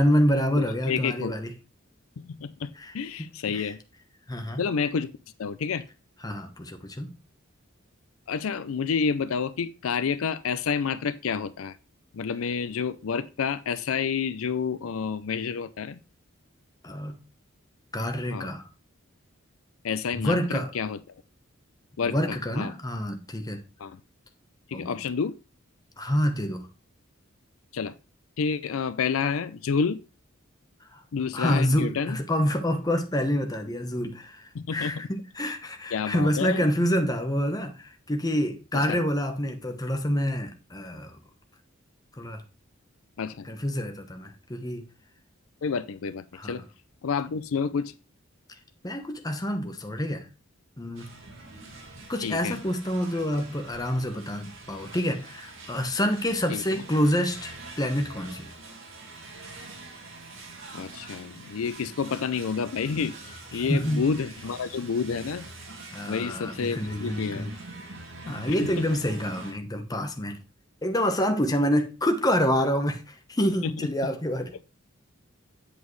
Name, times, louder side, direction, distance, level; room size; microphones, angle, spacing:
voice 1, 0.0-1.5 2.8-2.9 3.5-3.7 4.3-4.6 6.2-7.1 16.8-17.2 17.9-18.6 20.2-20.7 22.1-23.6 24.7-24.9 26.0-26.7 30.9-31.0 31.3-41.1 42.2-42.4 43.4-44.8 46.3-46.5 48.8-50.3 50.8-51.1 52.1-58.5 63.5-64.1 65.9-67.5 68.3-70.4 70.8-74.5, equal, 20° left, 0.9 m, -27 dB
voice 2, 0.5-1.3 2.2-3.8 4.6-5.1 5.4-5.8 8.3-11.8 12.1-16.0 18.3-18.5 19.8-21.0 22.0-22.7 23.8-24.0 24.7-25.3 27.7-27.9 28.4-30.0 31.1-32.2 34.5-35.0 35.9-36.7 38.7-39.0 43.2-43.5 45.6-46.6 47.0-47.9 52.2-52.6 56.5-56.8 60.7-65.5 66.0-67.5 68.5-69.0 73.6-73.9, left 6 dB, 80° left, 0.5 m, -29 dB
sound 1, 51.0-69.5, right 2 dB, 70° right, 2.2 m, -44 dB
8.3 x 7.3 x 3.1 m
head